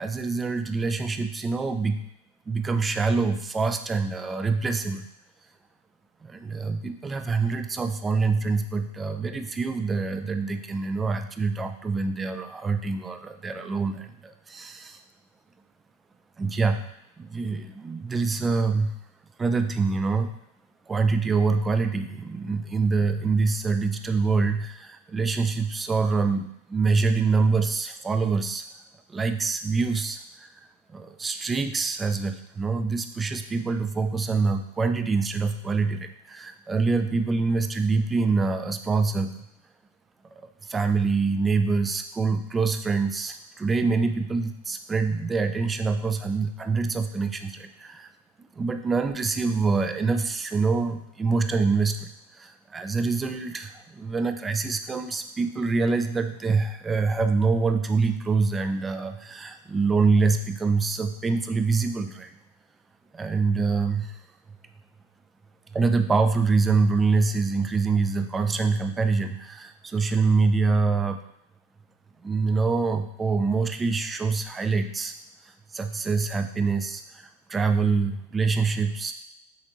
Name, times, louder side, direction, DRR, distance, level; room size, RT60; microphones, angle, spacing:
voice 1, 0.0-2.0 2.5-5.0 6.2-15.0 16.4-16.8 17.2-18.9 19.4-20.3 20.9-28.6 29.1-30.5 30.9-39.4 40.4-48.1 48.6-62.4 63.1-64.1 65.7-71.2 72.2-75.1 75.7-79.1, right 4 dB, 15° right, 8 dB, 0.3 m, -25 dB
4.0 x 3.9 x 2.9 m, 0.75 s
figure-of-eight pair, 90°, 0 cm